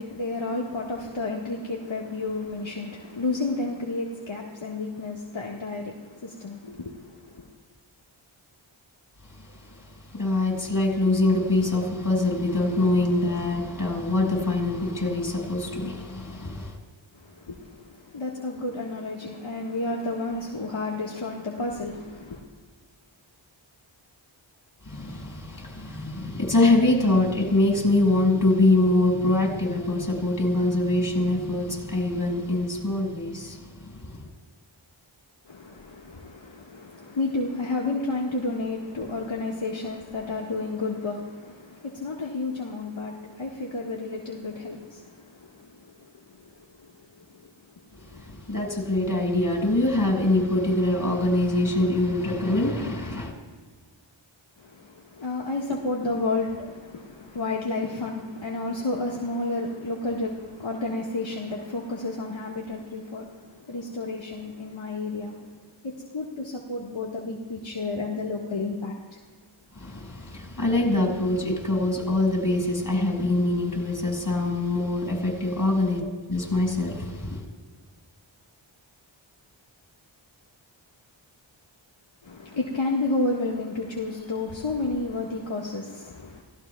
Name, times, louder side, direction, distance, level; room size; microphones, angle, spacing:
voice 1, 0.0-7.5 17.1-22.4 35.5-47.5 48.1-48.4 54.6-69.0 82.2-86.4, left 2 dB, 70° left, 1.7 m, -31 dB
voice 2, 9.4-16.8 24.8-34.3 48.0-53.3 69.7-76.0 76.3-77.5, left 2 dB, 40° left, 5.6 m, -24 dB
29.0 x 16.5 x 2.3 m
wide cardioid pair, 50°, 48 cm